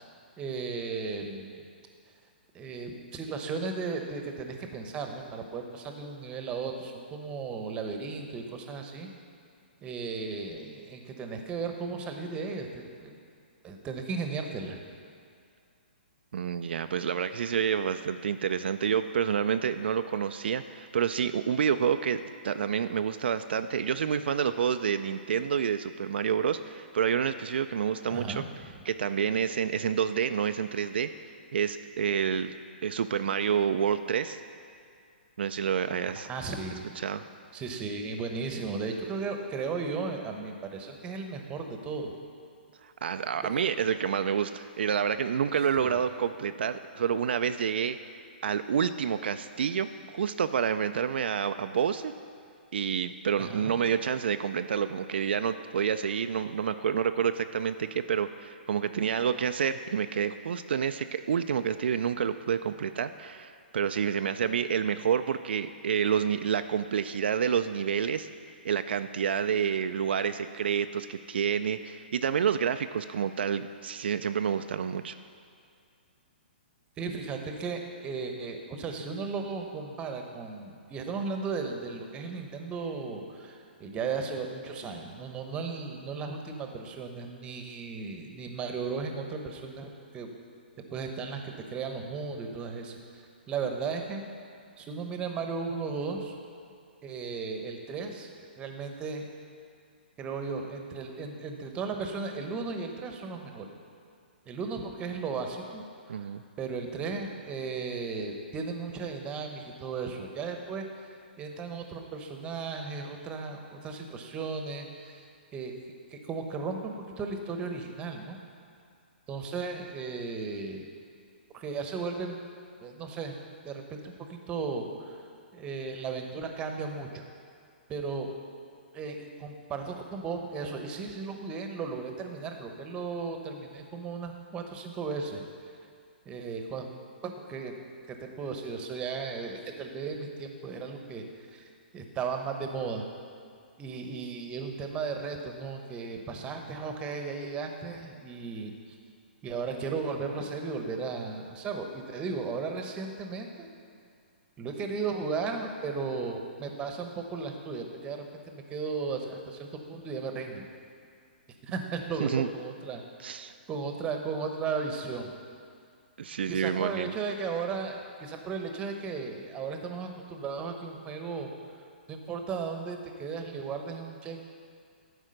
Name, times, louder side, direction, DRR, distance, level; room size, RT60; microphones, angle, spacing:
voice 1, 0.4-1.6 2.5-9.1 9.8-13.2 13.6-14.8 28.1-28.5 36.3-36.8 37.5-42.1 45.8-45.9 53.4-53.8 77.0-90.3 90.9-93.2 93.5-94.2 94.8-96.4 97.0-99.3 100.2-103.7 104.5-106.3 106.6-110.8 111.4-115.2 115.5-115.8 116.1-118.4 119.3-120.8 121.5-122.4 122.8-123.4 123.6-127.2 127.9-128.3 128.9-135.4 136.3-136.9 137.2-137.7 138.1-141.2 141.5-143.1 143.8-148.7 149.4-153.7 154.6-160.7 161.6-163.0 163.7-165.3 166.5-171.5 172.1-174.4, right 4 dB, 20° right, 4 dB, 0.9 m, -35 dB
voice 2, 16.3-28.4 28.9-31.1 31.5-32.5 32.8-34.4 35.4-36.3 37.0-37.2 42.8-48.0 48.4-52.1 52.7-68.3 68.6-75.2 106.1-106.4 162.2-162.5 163.2-163.5 166.2-167.1, right 7 dB, 75° right, 9 dB, 0.3 m, -28 dB
12.0 x 4.9 x 6.4 m, 2.3 s
hypercardioid pair, 145°, 6 cm